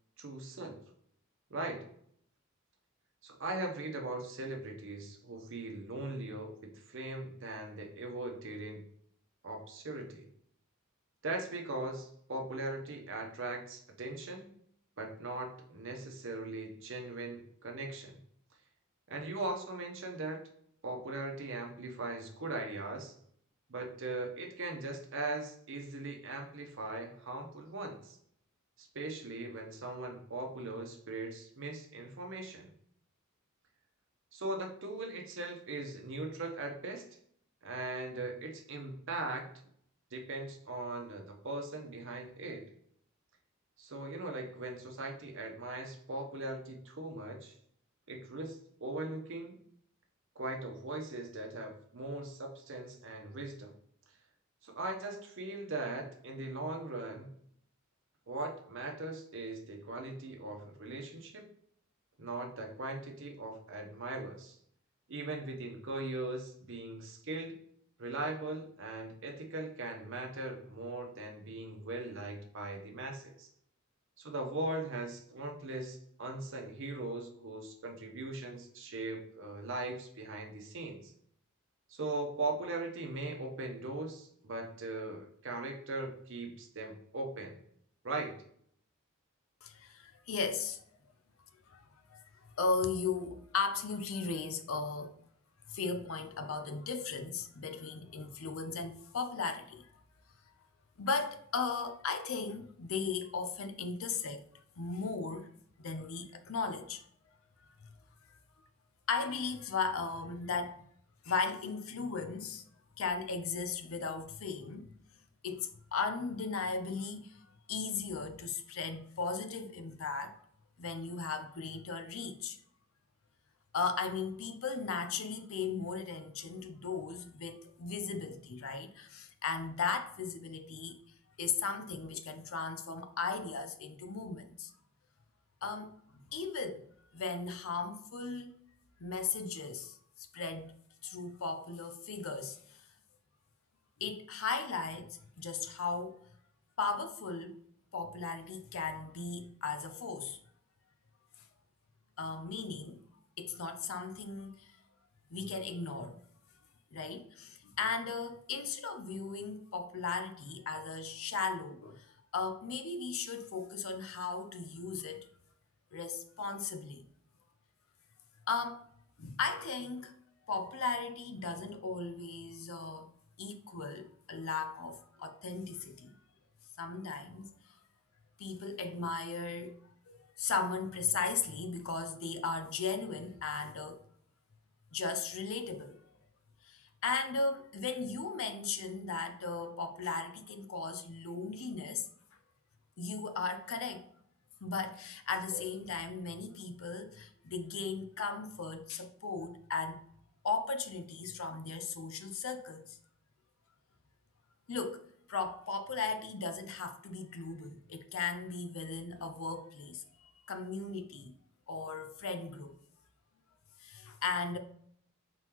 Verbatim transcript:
true self, right? So I have read about celebrities who feel lonelier with fame than they ever did in obscurity. That's because popularity attracts attention, but not necessarily genuine connection. And you also mentioned that popularity amplifies good ideas, but uh, it can just as easily amplify harmful ones, especially when someone popular spreads misinformation. So the tool itself is neutral at best, and uh, its impact depends on uh, the person behind it. So, you know, like when society admires popularity too much, it risks overlooking quieter voices that have more substance and wisdom. So, I just feel that in the long run, what matters is the quality of a relationship, not the quantity of admirers. Even within careers, being skilled, reliable, and ethical can matter more than being well liked by the masses. So the world has countless unsung heroes whose contributions shape uh, lives behind the scenes. So popularity may open doors, but uh, character keeps them open, right? Yes, uh, you absolutely raise a fair point about the difference between influence and popularity. But uh, I think they often intersect more than we acknowledge. I believe whi- um, that while influence can exist without fame, it's undeniably easier to spread positive impact when you have greater reach. Uh, I mean, people naturally pay more attention to those with visibility, right? And that visibility is something which can transform ideas into movements. Um, Even when harmful messages spread through popular figures, it highlights just how powerful popularity can be as a force. Uh, meaning, it's not something we can ignore, right? And uh, instead of viewing popularity as a shallow, uh, maybe we should focus on how to use it responsibly. Um, I think popularity doesn't always uh, equal a lack of authenticity. Sometimes people admire someone precisely because they are genuine and uh, just relatable. And um, when you mention that uh, popularity can cause loneliness, you are correct. But at the same time, many people they gain comfort, support, and opportunities from their social circles. Look, pro- popularity doesn't have to be global. It can be within a workplace, community, or friend group. And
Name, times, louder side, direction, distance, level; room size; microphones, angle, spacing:
voice 1, 0.2-0.8 1.5-1.9 3.2-8.8 9.4-10.3 11.2-14.5 15.0-18.2 19.1-20.4 20.8-23.1 23.7-28.2 28.8-32.7 34.3-37.1 37.6-39.4 40.1-42.7 43.8-47.5 48.1-49.6 50.3-53.7 54.6-57.3 58.3-61.4 62.2-64.6 65.1-67.6 68.0-73.5 74.2-81.1 81.9-87.6 88.0-88.4, right 2 dB, 60° right, 0.9 m, -40 dB
voice 2, 89.6-90.8 91.4-91.8 92.1-95.1 95.7-100.0 101.0-104.5 104.8-105.5 105.8-107.0 107.8-107.9 108.3-108.4 109.1-110.8 111.2-112.6 113.0-114.9 115.4-120.4 120.8-122.6 123.7-131.0 131.4-134.7 135.6-135.9 136.3-136.8 137.1-138.5 139.0-140.7 141.0-142.8 144.0-146.2 146.8-147.6 147.9-150.4 152.2-153.0 153.4-154.8 155.3-156.2 156.9-162.1 162.3-165.3 165.9-167.0 168.5-168.8 169.2-170.1 170.5-173.1 173.4-176.1 176.8-177.7 178.4-179.8 180.1-184.0 184.9-186.0 186.6-192.1 193.0-194.1 194.6-200.0 200.4-203.0 204.7-205.0 205.3-211.3 211.7-212.8 213.8-214.6, left 4 dB, 70° left, 0.6 m, -37 dB
4.2 x 3.8 x 2.9 m
head